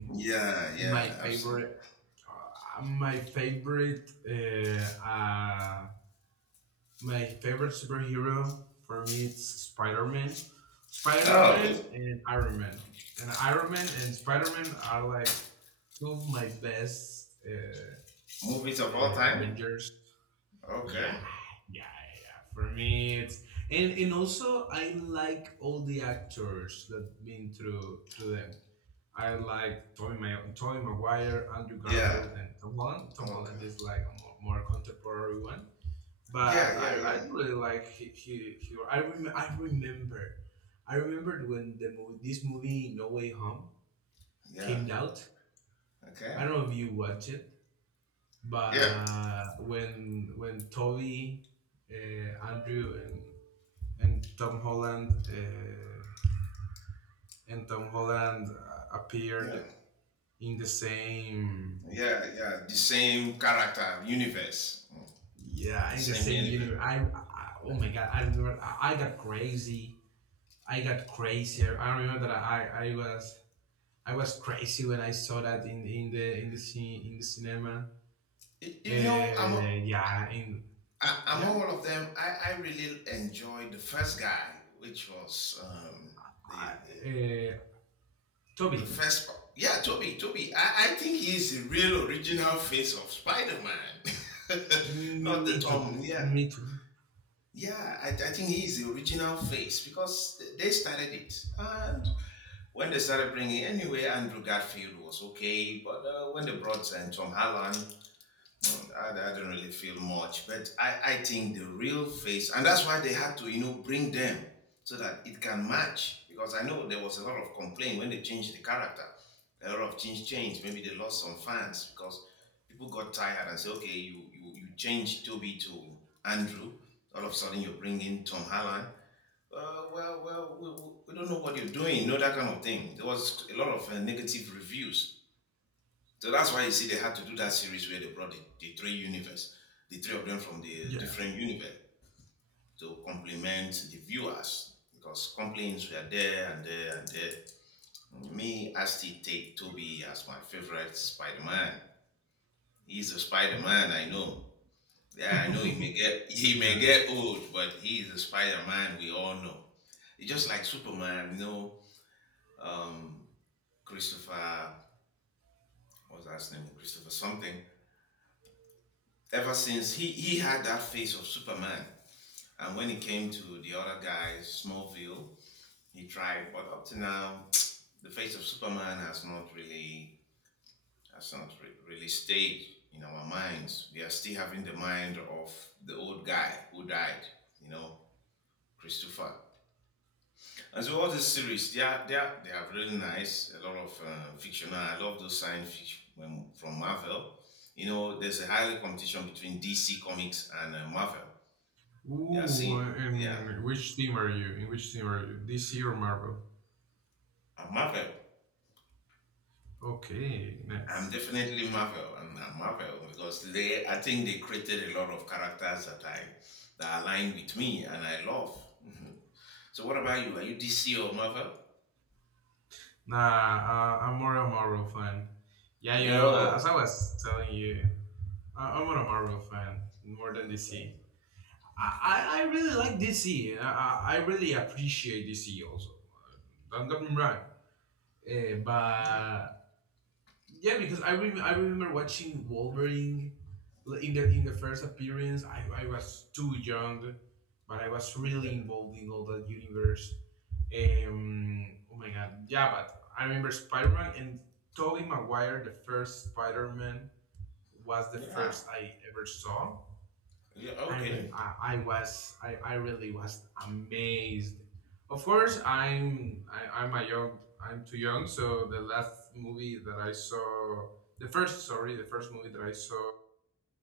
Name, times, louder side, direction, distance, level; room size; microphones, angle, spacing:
voice 1, 0.1-1.6 2.5-2.6 4.8-4.9 9.1-9.4 10.3-10.4 10.9-11.8 12.9-13.4 13.8-14.1 15.2-15.4 16.2-16.4 18.3-19.4 20.7-21.2 22.2-22.3 28.2-28.3 31.9-32.2 33.2-33.7 36.5-37.2 44.4-44.8 46.1-46.4 48.7-49.0 59.4-59.7 61.8-65.1 65.9-66.7 67.6-67.8 78.6-79.6 81.0-86.1 86.5-87.0 88.9-96.3 97.5-107.8 108.6-114.4 114.9-119.4 119.6-122.2 122.7-126.0 126.2-126.7 127.1-128.9 129.5-135.1 136.2-141.7 142.8-144.7 145.0-147.3 147.6-147.8 148.1-151.8 152.9-154.3 155.2-159.6 160.0-162.0 162.6-163.2 163.9-164.7 166.1-167.6 169.3-175.7 175.9-177.7 178.1-180.1 181.1-187.3 187.6-187.9 188.8-189.3 190.4-201.3 202.3-202.8 203.1-203.4 207.6-208.1 210.9-221.5 226.0-226.5 230.5-230.9 231.8-231.9 239.0-239.2 248.2-248.5 258.2-258.5 260.5-261.2, left 3 dB, 50° left, 2.2 m, -34 dB
voice 2, 0.8-1.8 2.3-5.9 7.0-10.5 10.9-12.8 13.2-15.3 16.0-18.0 18.9-19.9 20.8-28.6 29.1-35.7 36.3-40.3 40.9-43.7 44.6-45.3 46.3-47.5 48.4-51.4 51.9-53.5 54.0-57.0 57.5-59.7 60.4-61.8 65.4-70.0 70.7-73.3 74.1-77.9 78.9-80.6 81.4-81.6 86.2-87.7 88.6-89.0 94.9-95.9 96.2-96.8 98.1-98.2 101.9-102.1 140.8-141.2 154.3-154.4 155.3-155.9 156.6-156.8 168.6-168.7 202.0-206.4 209.8-210.9 222.7-225.3 225.8-230.9 231.6-236.4 236.7-237.5 238.2-239.6 240.5-243.3 243.9-247.2 247.7-250.1 250.5-254.4 254.8-257.1 257.8-259.8 260.9-264.6 265.1-270.9 271.2-273.1, right 6 dB, 75° right, 0.5 m, -33 dB
11.0 x 5.8 x 3.0 m
head